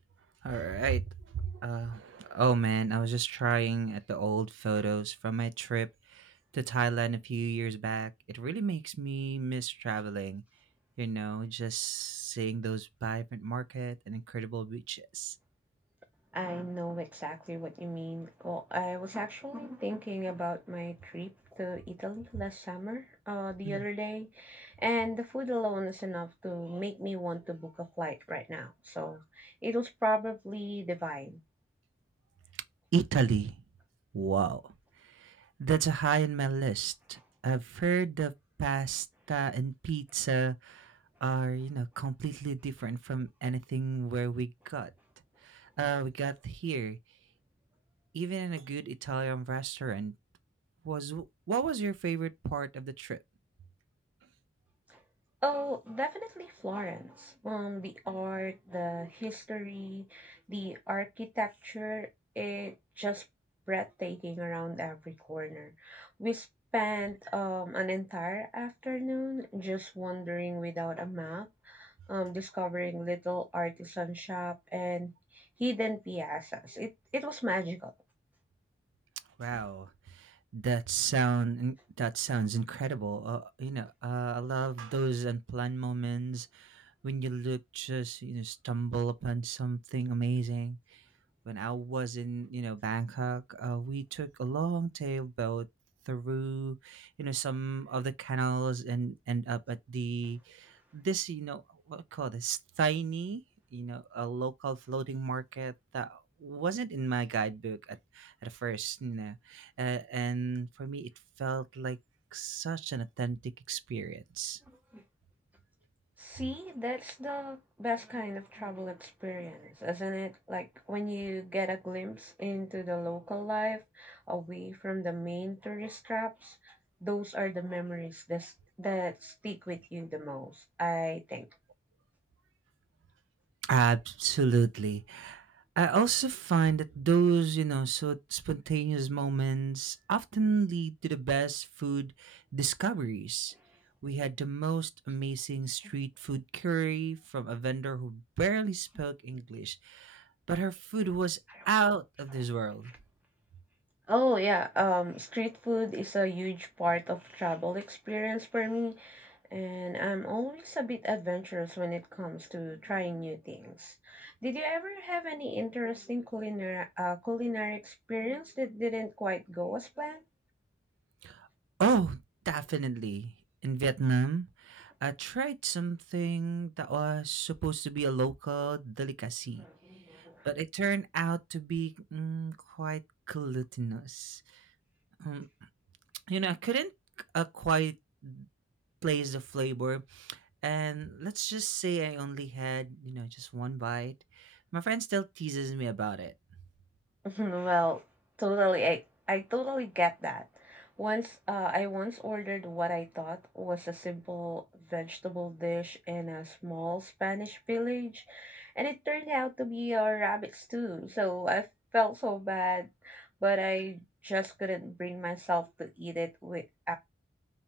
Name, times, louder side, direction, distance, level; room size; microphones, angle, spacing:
voice 1, 0.4-1.1 1.3-5.9 6.1-10.4 11.0-15.3 23.6-23.8 32.9-33.5 34.1-34.7 35.2-35.3 35.6-38.3 38.6-40.9 41.2-44.9 45.4-47.0 48.1-50.1 50.8-53.2 79.4-79.9 80.2-90.8 91.5-95.7 96.1-100.7 100.9-101.6 101.9-103.4 103.7-111.1 111.4-112.0 112.3-113.4 113.7-114.6 119.4-119.5 133.6-135.4 135.8-143.5 144.0-151.4 151.7-152.9 171.2-171.5 171.8-172.2 172.5-173.3 173.6-179.6 180.4-183.0 183.3-184.4 185.2-185.5 186.3-186.9 187.3-187.9 188.2-188.5 189.0-196.3, right 6 dB, 80° right, 0.3 m, -32 dB
voice 2, 16.3-21.3 21.6-31.4 55.4-62.1 62.4-63.2 63.7-66.5 66.7-77.9 114.9-115.0 116.2-126.7 127.0-128.5 128.8-130.5 130.8-131.5 154.1-170.2 179.6-180.4 197.2-198.0 198.4-199.0 199.3-211.7 211.9-217.0, equal, 10° right, 0.5 m, -34 dB
2.7 x 2.1 x 2.7 m
head